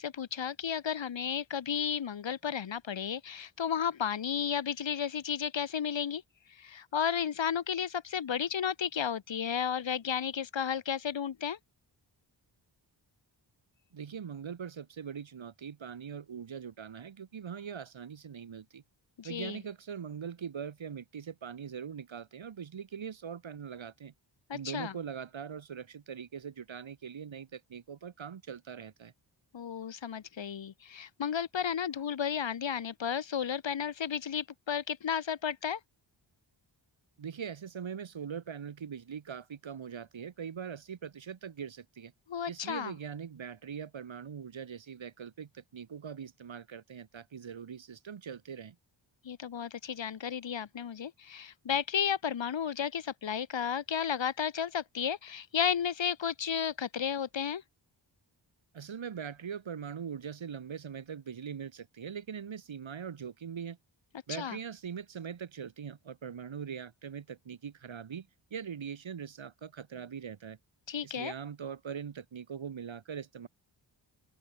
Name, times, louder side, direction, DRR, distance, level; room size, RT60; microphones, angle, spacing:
voice 1, 0.0-6.2 6.5-11.6 19.2-19.6 24.5-24.9 29.5-35.8 42.3-42.9 49.2-57.6 64.3-64.6 70.9-71.3, left 8 dB, 75° left, 2.2 m, -33 dB
voice 2, 13.9-18.8 19.2-24.1 24.5-29.1 37.2-42.1 42.5-48.8 58.7-63.8 64.3-70.6 71.0-73.5, right 7 dB, 80° right, 7.4 m, -42 dB
open air
wide cardioid pair, 90°, 45 cm